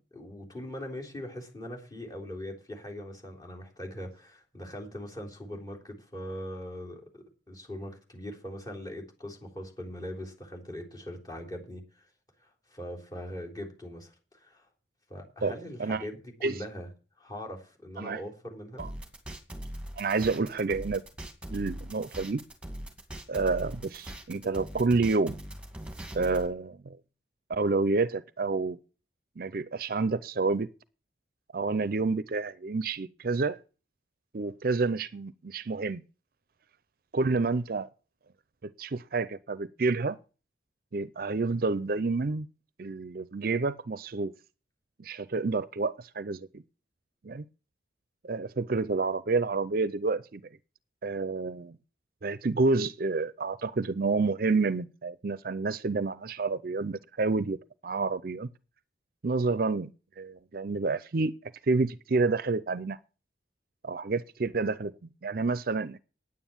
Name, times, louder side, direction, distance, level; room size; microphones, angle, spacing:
voice 1, 0.1-12.1 12.4-14.7 15.1-16.9 17.2-18.8, equal, 20° left, 3.7 m, -41 dB
sound 1, 18.8-26.5, right 1 dB, 5° right, 2.2 m, -41 dB
voice 2, 20.0-21.0 21.5-22.4 23.3-25.4 26.1-27.0 27.5-28.8 29.4-30.7 31.5-33.6 34.3-36.0 37.1-37.9 38.6-40.2 40.9-42.5 42.8-44.3 45.0-46.6 47.2-47.4 48.2-50.4 51.0-51.8 52.2-57.6 57.8-58.5 59.2-59.9 60.2-61.3 61.7-63.0 63.8-64.9 65.2-66.0, right 3 dB, 50° right, 0.5 m, -29 dB
9.9 x 9.2 x 7.1 m
head